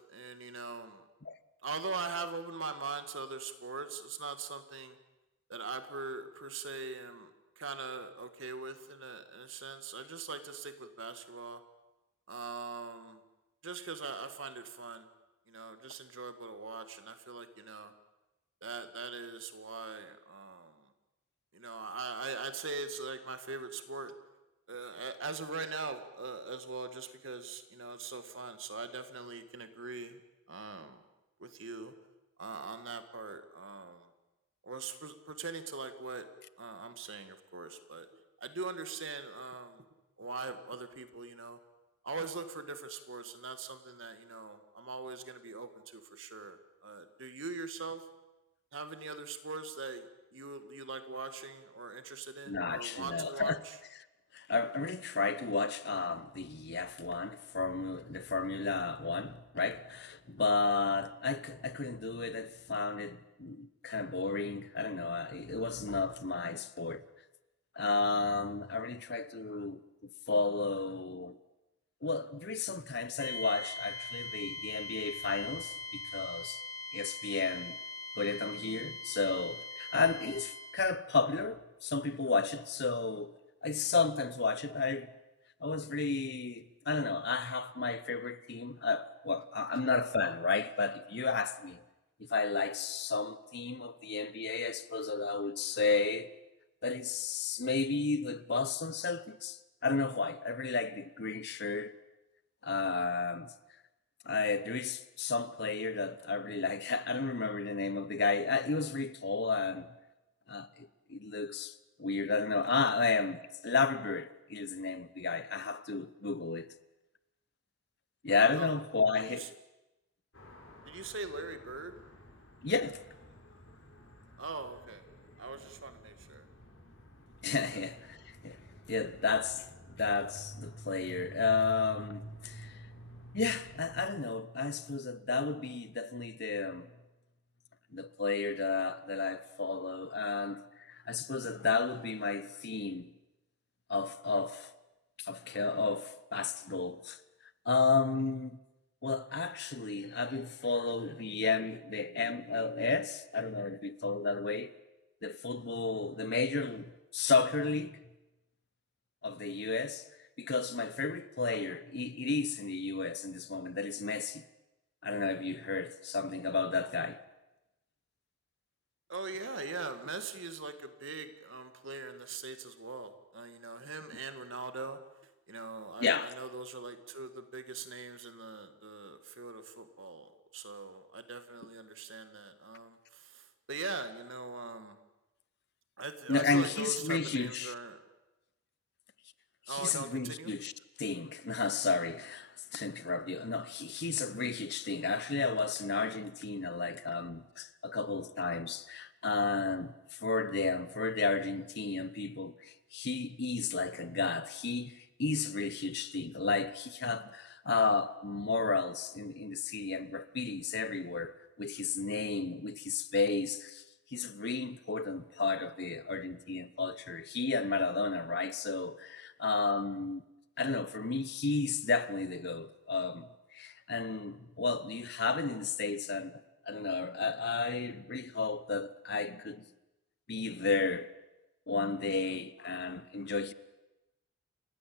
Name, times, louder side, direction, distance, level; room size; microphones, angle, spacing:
voice 1, 0.0-1.0 1.6-5.0 5.5-7.3 7.6-11.6 12.3-13.2 13.6-15.1 15.5-17.9 18.6-20.7 21.5-24.1 24.7-30.2 30.5-31.0 31.4-31.9 32.4-34.1 34.6-36.2 36.6-38.1 38.4-39.8 40.2-41.6 42.0-46.6 46.8-48.0 48.7-50.1 50.3-53.6 118.5-118.7 120.9-121.9 124.4-125.0 125.4-126.4 169.1-175.0 175.5-183.4 183.7-185.0 186.0-188.0 189.7-190.5, right 4 dB, 70° right, 2.0 m, -41 dB
voice 2, 52.5-53.6 54.3-67.1 67.8-69.8 70.3-71.4 72.0-76.6 76.9-77.8 78.2-83.3 83.6-85.1 85.6-91.8 92.2-96.3 96.8-101.9 102.6-103.5 104.3-109.9 110.5-111.7 112.0-116.7 118.2-119.5 122.6-123.0 127.4-128.2 128.4-128.6 128.9-129.7 130.0-132.8 133.3-136.9 137.9-143.1 143.9-144.7 145.2-147.2 147.7-148.6 149.0-154.7 155.2-157.9 159.2-160.0 160.4-164.4 165.0-167.2 176.0-176.4 186.3-187.7 189.7-190.7 191.0-213.8 214.1-220.2 220.6-229.6 230.3-231.1 231.7-233.5, left 4 dB, 50° left, 0.9 m, -32 dB
sound 1, 73.2-80.9, left 3 dB, 15° left, 1.5 m, -42 dB
sound 2, 120.3-134.1, equal, 70° left, 5.5 m, -52 dB
28.5 x 15.5 x 8.8 m
head